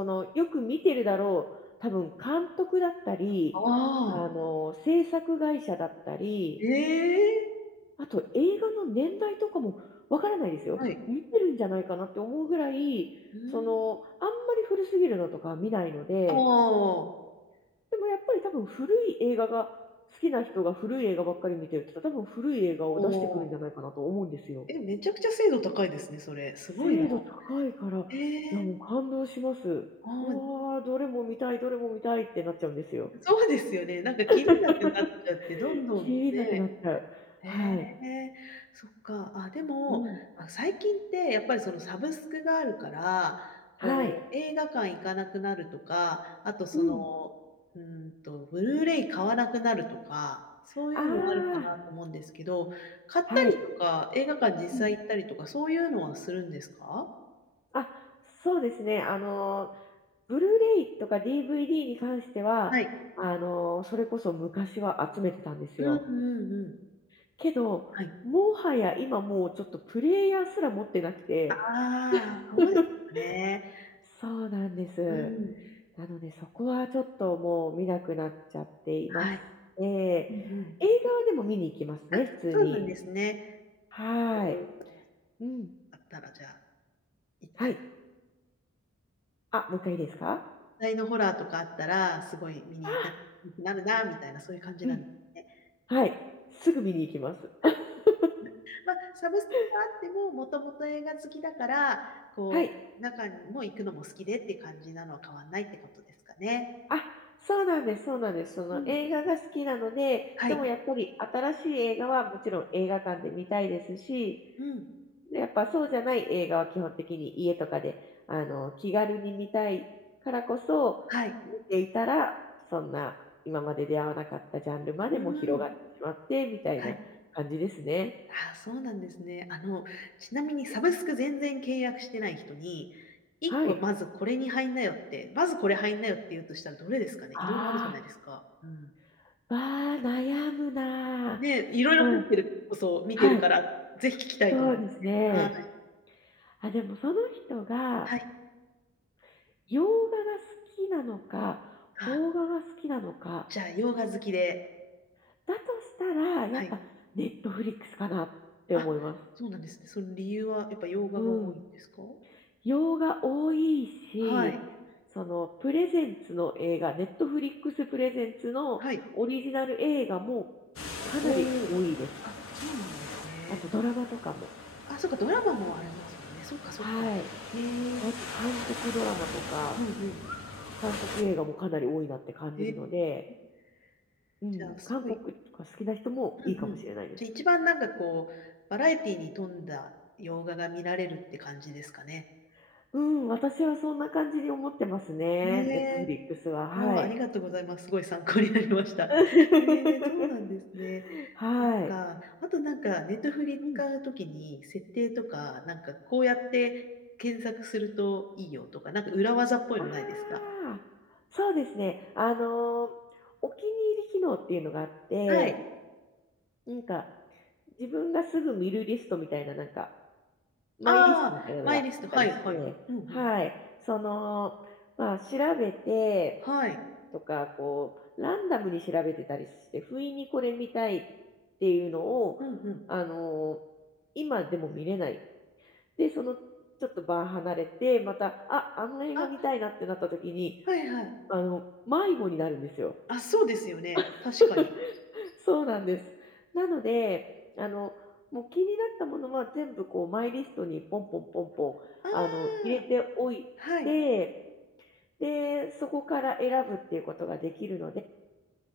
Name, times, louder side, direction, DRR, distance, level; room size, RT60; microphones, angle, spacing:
voice 1, 0.0-1.5 1.8-3.5 4.1-6.6 8.0-10.8 11.1-13.1 13.5-16.4 17.9-19.7 20.1-24.7 26.7-28.2 28.5-29.9 30.2-33.1 34.3-34.9 35.4-37.9 39.9-40.2 43.8-44.1 46.7-47.0 50.7-51.7 53.3-53.5 54.7-54.9 57.7-58.1 58.4-59.9 60.3-62.7 63.2-66.0 67.1-71.5 72.1-72.3 72.6-72.8 73.1-73.5 74.1-75.3 76.0-79.3 79.8-82.8 83.9-84.6 85.4-85.7 87.6-87.8 89.5-90.4 92.8-93.1 94.8-95.0 95.9-96.1 96.5-97.8 98.2-98.4 99.5-99.7 102.5-102.7 106.9-114.4 115.3-117.9 118.3-119.8 120.2-121.0 121.5-122.4 122.7-123.1 123.5-125.7 126.0-128.1 130.7-130.8 133.5-133.8 137.3-138.0 139.5-141.4 142.0-142.2 143.2-143.4 144.5-145.5 146.2-148.1 149.2-149.4 149.7-153.4 155.5-156.8 157.1-158.3 158.7-159.2 161.2-161.6 162.2-164.5 165.1-170.5 171.0-172.1 173.5-174.5 176.8-177.3 178.0-179.8 180.8-183.2 184.4-185.2 185.6-187.2 192.5-197.1 199.1-200.3 200.8-201.9 203.6-203.8 209.8-210.8 211.3-212.9 213.4-215.5 216.7-217.0 217.3-217.4 217.8-219.9 220.8-221.1 221.5-221.8 222.5-222.7 223.1-223.5 223.8-226.3 227.1-227.9 228.2-231.0 231.6-232.5 232.9-233.6 234.2-235.2 235.6-235.7 236.0-236.4 236.8-240.5 241.3-243.0 243.9-247.2 247.6-247.9 248.3-253.4 253.8-254.3 255.2-258.0, left 3 dB, 20° left, 6 dB, 0.3 m, -30 dB
voice 2, 3.5-4.2 6.6-7.5 10.8-10.9 13.3-13.8 16.3-17.1 22.9-23.4 24.7-27.2 28.1-28.7 30.0-30.4 33.2-36.6 37.4-40.0 40.4-46.3 46.6-47.3 47.7-49.8 50.1-50.4 50.8-57.1 62.7-62.9 65.8-66.7 67.9-68.1 71.5-72.8 73.2-73.9 75.1-75.5 79.1-79.4 80.3-80.7 82.1-82.2 82.5-83.3 84.3-84.7 86.1-86.6 87.6-87.7 90.8-92.9 93.6-95.0 98.7-99.4 99.7-102.0 102.4-102.6 103.0-105.6 106.4-106.7 108.7-108.9 110.4-110.6 114.6-114.8 121.1-121.3 125.1-125.6 126.8-126.9 128.3-132.8 133.4-138.0 138.3-138.9 141.4-142.4 142.7-143.6 144.0-144.7 145.3-145.6 148.1-148.2 152.0-152.2 153.5-154.6 156.5-156.7 158.7-158.8 159.4-161.6 162.0-162.2 164.2-164.6 168.8-169.0 171.2-171.7 172.2-172.3 172.6-173.6 174.9-177.1 177.5-178.0 179.8-180.2 182.6-182.7 184.6-185.1 186.4-186.8 187.2-188.4 188.7-189.9 190.2-192.2 195.4-196.1 196.8-199.1 199.3-201.3 201.6-202.2 202.5-204.6 204.9-206.8 207.2-210.4 215.3-215.5 220.9-221.3 221.6-222.6 222.9-223.2 226.4-226.8 232.4-232.8 239.2-239.3 240.7-241.1 243.1-244.0 252.0-252.8 253.6-253.9, left 3 dB, 40° left, 8 dB, 0.8 m, -30 dB
sound 1, 170.8-181.2, left 3 dB, 75° left, 1.3 m, -40 dB
22.5 x 12.5 x 2.9 m, 1.2 s
head